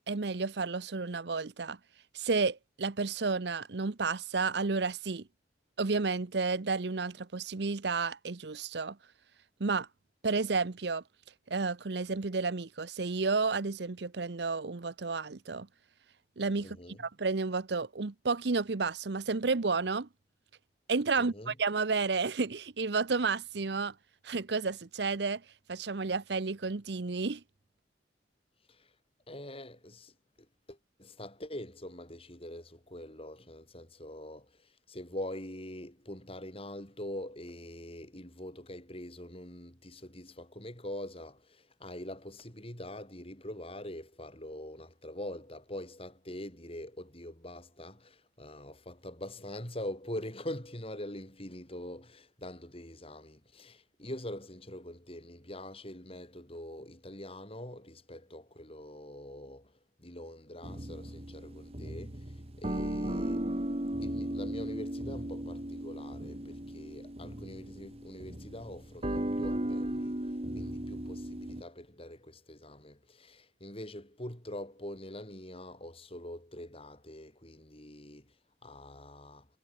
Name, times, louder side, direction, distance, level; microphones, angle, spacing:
voice 1, 0.1-1.8 2.1-5.2 5.8-9.0 9.6-9.9 10.2-11.0 11.5-15.7 16.4-20.1 20.9-23.9 24.2-25.4 25.7-27.4, right 4 dB, 65° right, 0.8 m, -31 dB
voice 2, 16.6-17.1 21.2-21.6 28.7-29.0 29.3-63.6 64.0-79.5, left 1 dB, 30° left, 7.5 m, -44 dB
sound 1, 60.6-71.6, right 1 dB, 35° right, 2.1 m, -36 dB
head